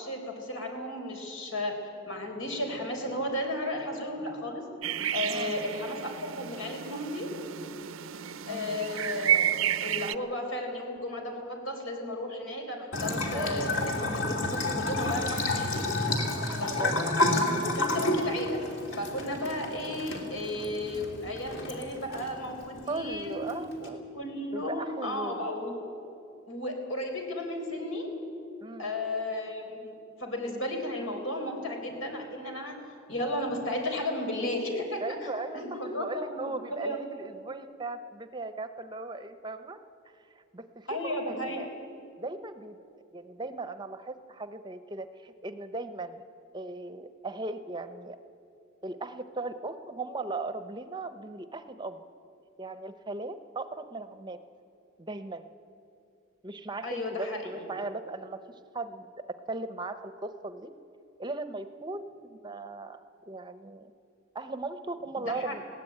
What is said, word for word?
تفاصيل عنهم، مش ما عنديش الحماس اللي هو ده اللي انا رايح ازورهم، لا خالص. آه الحماس اكتر من عيله مامتي، آه اللي هو بقى فعلا يوم الجمعه ده مقدس لازم اروح هناك. انا حضرت كان العيله، فكنا بقى ايه, إيه عيال خلاني بقى موجودين كلهم اه وقريبين كمان من سني. آه فبالنسبه لي كان الموضوع ممتع جدا، ان انا يلا انا بستعد لحاجه من بالليل. ايوه ايوه كنت بقول لك هو بيبقى اليوم الاسبوعي بتاع بتاعك، عارفه اللي هو ايه، فاهمه؟ بس في ايوه ده حاجه حقيقي. دايما بي يعني دايما انا لاحظت حاجه زي كده، ان دايما آه، اهالي يعني الاهل بتوع الام هم اللي اقرب لنا من الاهل الاب، يعني الخالات اقرب من العمات دايما. مش معاك ايوه انت ده بس ومش معايا حقيقي. بس، انا ما فيش حد اتكلم معاه في القصه دي الا لما يكون آه، يعني اهل مامته هم اللي ده اقرب حقيقي.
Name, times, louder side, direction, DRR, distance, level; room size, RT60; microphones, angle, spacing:
voice 1, 0.0-1.8 2.0-4.7 5.1-7.3 8.5-9.5 9.8-15.9 16.3-17.1 17.6-18.6 19.0-23.4 23.8-25.8 26.5-28.1 28.8-32.8 33.1-37.0 40.9-41.6 56.8-57.7 65.2-65.5, left 1 dB, 80° left, 3 dB, 4.3 m, -34 dB
sound 1, 4.8-10.1, right 10 dB, 80° right, 0.6 m, -31 dB
voice 2, 5.3-5.7 8.5-8.8 13.1-13.5 15.1-15.3 16.4-16.9 17.5-17.7 22.9-24.0 24.5-25.4 28.6-28.9 35.0-39.8 40.3-41.7 42.2-42.8 43.1-46.2 46.5-48.2 48.8-52.0 52.6-54.4 55.0-55.5 56.4-58.4 58.7-60.7 61.2-63.9 64.3-65.6, right 2 dB, 20° right, 10 dB, 0.8 m, -38 dB
Bathtub (filling or washing) / Trickle dribble, 12.9-23.9, left 2 dB, 60° left, 3.1 m, -31 dB
21.0 x 17.5 x 8.8 m, 2.6 s
head